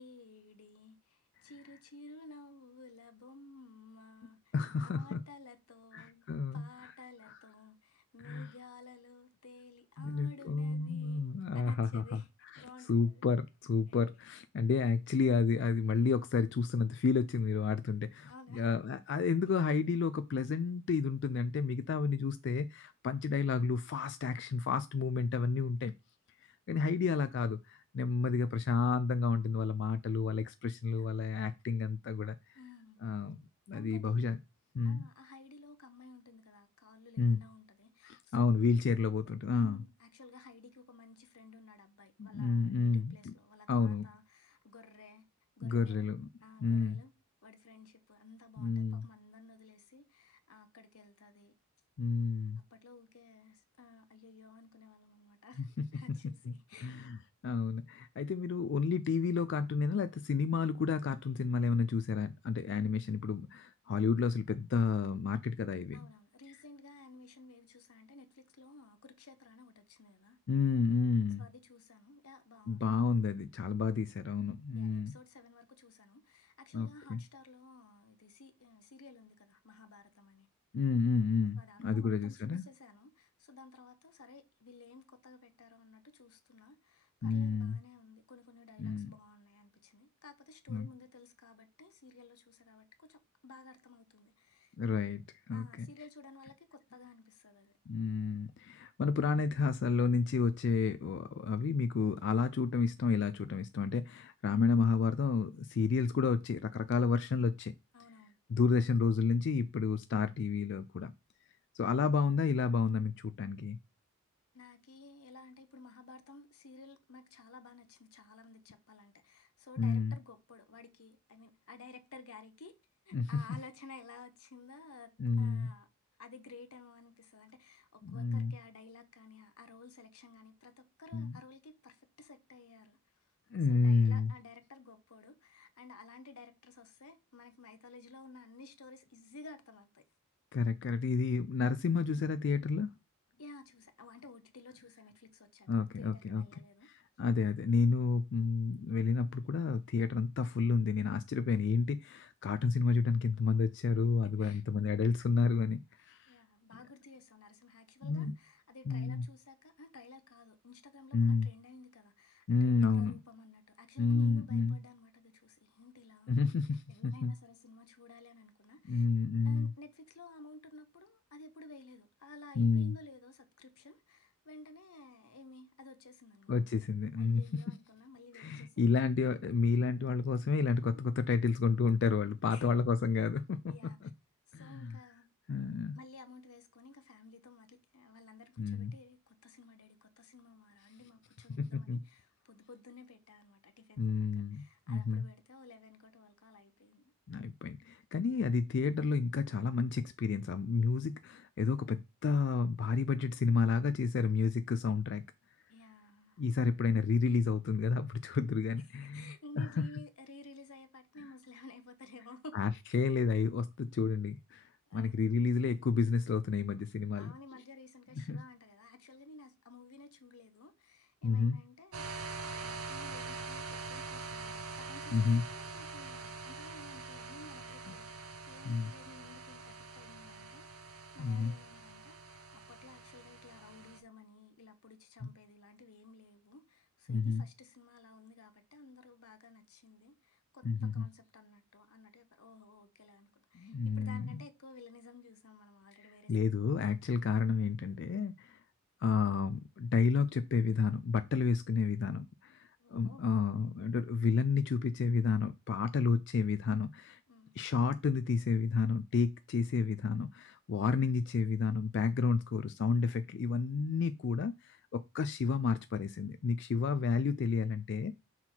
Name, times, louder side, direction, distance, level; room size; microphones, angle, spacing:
voice 1, 0.0-4.5 4.8-6.3 6.5-12.3 12.6-13.2 13.9-14.0 18.3-18.7 30.9-31.3 32.5-33.0 33.7-34.2 34.8-38.6 39.5-45.2 45.6-46.1 46.4-47.1 47.4-51.5 52.7-57.0 65.9-70.4 71.4-73.0 74.7-80.5 81.6-94.7 95.5-97.7 107.9-108.4 114.5-122.7 123.1-125.1 125.4-125.9 126.2-133.2 133.7-140.0 143.4-146.9 154.4-154.6 156.3-166.5 166.9-169.0 169.4-176.6 177.2-178.9 182.5-182.7 183.7-184.1 184.5-185.3 185.9-197.1 205.7-206.4 208.9-212.6 212.9-213.0 214.9-215.3 217.2-246.3 246.6-246.7 252.8-253.3 257.3-257.5, left 3 dB, 85° left, 0.9 m, -54 dB
voice 2, 4.5-5.2 5.9-6.9 8.2-8.5 10.0-12.2 12.9-25.9 26.7-32.6 33.0-33.4 33.7-34.4 34.7-35.0 37.2-37.4 38.0-39.8 42.2-43.3 43.7-44.1 45.6-46.3 46.6-47.0 48.6-49.0 52.0-52.6 55.6-55.7 56.5-56.6 56.8-57.2 57.4-66.0 70.5-71.4 72.7-75.1 76.7-77.2 80.7-82.6 87.2-87.8 88.8-89.1 90.7-90.9 94.8-95.9 97.9-107.7 108.5-111.1 111.7-113.8 119.8-120.1 123.1-123.3 125.2-125.7 128.0-128.5 131.1-131.4 133.5-134.3 140.5-142.9 145.7-146.4 146.9-156.3 158.0-158.3 158.9-159.3 161.1-161.5 162.5-163.2 164.0-164.8 166.3-167.3 168.9-169.7 172.6-172.9 176.5-177.4 178.3-183.7 184.5-185.0 185.5-186.0 188.6-188.9 191.6-192.0 194.0-195.3 197.3-205.2 206.4-209.7 212.5-217.3 218.2-218.4 221.2-221.6 225.1-225.4 227.9-228.0 228.6-228.9 231.2-231.5 235.2-235.3 237.1-237.4 240.6-241.1 243.5-244.4 246.3-248.6 249.0-257.2 257.6-268.2, left 5 dB, 55° left, 0.3 m, -31 dB
sound 1, 221.9-234.0, right 3 dB, 85° right, 0.9 m, -44 dB
5.8 x 3.9 x 4.4 m
head